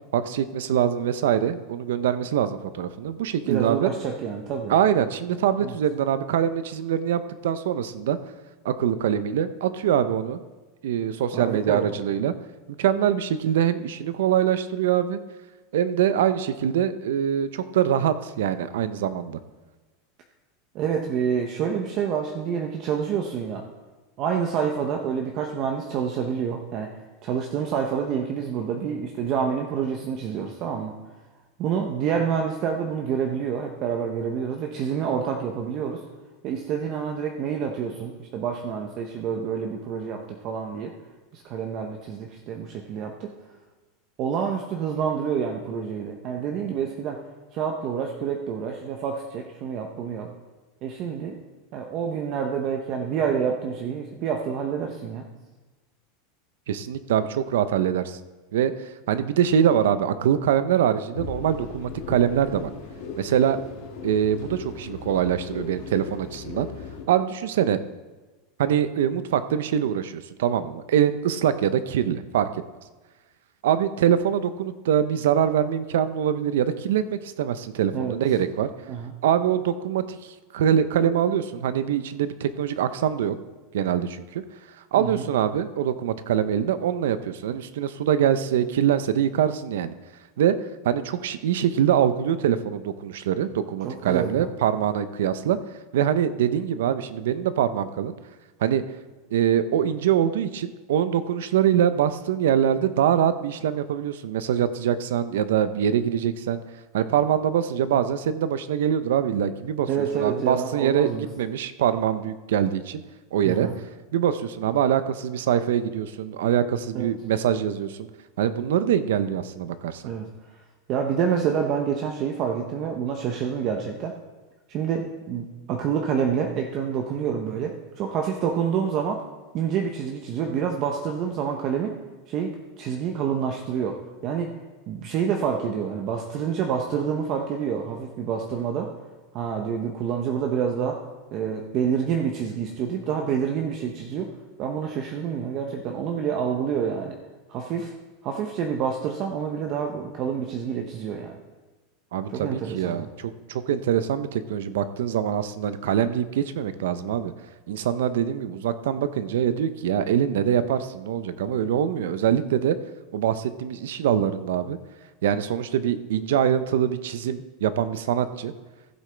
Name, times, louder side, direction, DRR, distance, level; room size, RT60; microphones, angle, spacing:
voice 1, 0.1-3.9 4.7-8.2 8.6-10.4 10.8-12.3 12.8-15.2 15.7-19.4 56.7-58.2 58.5-58.7 59.1-62.7 63.2-63.6 64.0-66.7 67.1-67.8 68.6-72.5 73.6-78.7 79.2-80.2 80.5-83.4 83.7-84.4 84.9-89.9 90.4-90.5 90.8-95.6 95.9-98.1 98.6-98.8 99.3-106.6 106.9-113.0 113.3-113.7 114.1-118.1 118.4-120.0 152.1-157.3 157.7-162.8 163.1-164.8 165.2-168.5, right 9 dB, 85° right, 13 dB, 0.6 m, -24 dB
voice 2, 3.5-4.7 5.6-5.7 11.3-12.0 20.7-23.6 24.2-26.9 27.2-30.9 31.6-36.0 36.4-40.9 41.3-43.3 44.2-47.2 47.5-50.3 50.8-51.4 51.7-55.2 77.9-78.2 78.9-79.1 85.0-85.3 93.8-94.5 109.9-111.2 113.4-113.7 116.9-117.0 120.0-120.3 120.9-124.1 124.7-129.2 129.5-131.9 132.3-134.5 134.9-138.9 139.3-141.0 141.3-144.3 144.6-147.2 147.5-147.9 148.2-151.4 152.3-153.1, right 7 dB, 35° right, 2 dB, 0.7 m, -27 dB
sound 1, 61.1-67.1, left 5 dB, 55° left, 2.0 m, -37 dB
15.0 x 8.1 x 3.4 m, 1.2 s
supercardioid pair, 170°, 0 cm